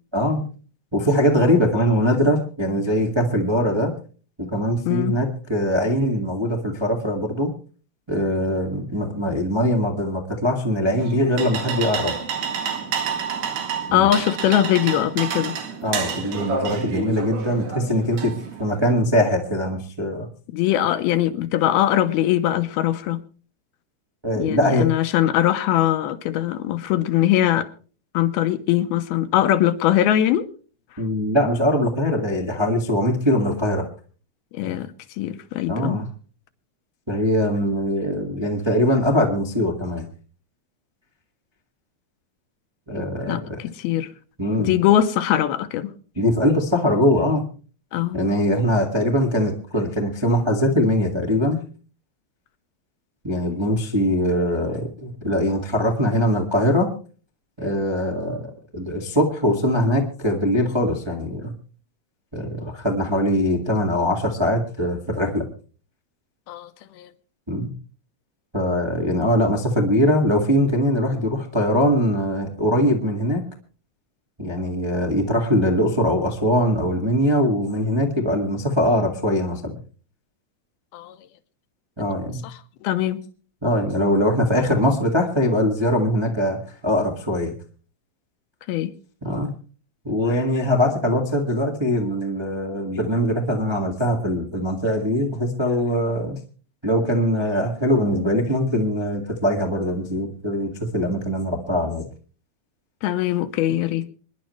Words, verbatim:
اه، وفي حاجات غريبة كمان ونادرة، يعني زي كهف الجارة ده. وكمان في امم. هناك آه، عين موجودة في الفرافرة برضو. آه، ما- ما- المية ما ب- ما بتطلعش من العين دي غير لما حد يقرب. اه، شفت لها فيديو قبل كده. اه، المنظرات جميلة جدا، تحس انك انت في مكان ساحر كده، مش... دي آه يعني بتبقى اقرب لايه بقى الفرافرة؟ آه، لا يعني انا هي... عشان اروحها كده المفروض ان هي عن طريق ايه مثلا اقرب للقاهرة يعني؟ لا، مش اقرب للقاهرة، ده ده حوالي سبعمائة كيلو من القاهرة. آه كتير بعيد اوي. اه، فهي م- يعني تقريبا ابعد من سيوة كمان. لا آه، كتير. دي مم. جوه الصحراء بقى كده. دي في قلب الصحراء جوه، اه. اه. يعني احنا تقريبا كانت كل- كانت في محاذاة المنيا تقريبا. يعني بنمشي، آه، لا يعني اتحركنا هنا من القاهرة آه، الصبح، وصلنا هناك بالليل خالص يعني. آه، خدنا حوالي ثمانية أو عشر ساعات آه، في الرحلة. اه تمام. مم. ف يعني اه لا، مسافة كبيرة. لو في إمكانية إن الواحد يروح طيران آه، قريب من هناك، يعني آه، يتراح للأقصر أو أسوان أو المنيا، ومن هناك يبقى المسافة أقرب شوية مثلا. اه يعني اه يعني صح تمام. اه يعني لو لو احنا في اخر مصر تحت، هيبقى الزياره من هناك اقرب شويه. اوكي. اه، ويعني هبعت لك على الواتساب دلوقتي ال- البرنامج الرحله اللي انا عملتها في ال- في المنطقه دي، بحيث لو لو كان حلو بالنسبه لك، ممكن تطلعيها برضه انت وتشوفي الاماكن اللي انا رحتها. تمام اوكي يا ريت.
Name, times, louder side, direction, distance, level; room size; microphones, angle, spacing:
voice 1, 0.1-0.5 0.9-3.9 4.4-7.5 8.1-12.1 13.9-14.1 15.8-18.3 18.6-20.3 24.2-24.9 31.0-33.9 35.7-36.1 37.1-40.1 42.9-43.6 44.4-44.7 46.1-47.4 48.1-51.6 53.2-56.9 57.6-61.5 62.3-65.5 67.5-67.7 68.5-73.4 74.4-79.7 82.0-82.4 83.6-86.6 86.8-87.5 89.2-89.5 90.0-96.4 96.8-102.0, equal, 40° right, 0.4 m, -22 dB
voice 2, 4.9-5.2 13.9-15.5 20.5-23.2 24.4-27.7 28.1-30.5 34.5-34.9 35.2-36.0 43.3-44.1 44.6-45.9 47.9-48.2 66.5-66.7 67.0-67.1 80.9-81.2 82.4-82.5 82.8-83.2 88.7-88.9 103.0-104.0, left 12 dB, 80° left, 2.8 m, -21 dB
sound 1, 10.9-18.9, right 6 dB, 80° right, 4.1 m, -29 dB
26.0 x 10.5 x 3.2 m
omnidirectional pair, 4.5 m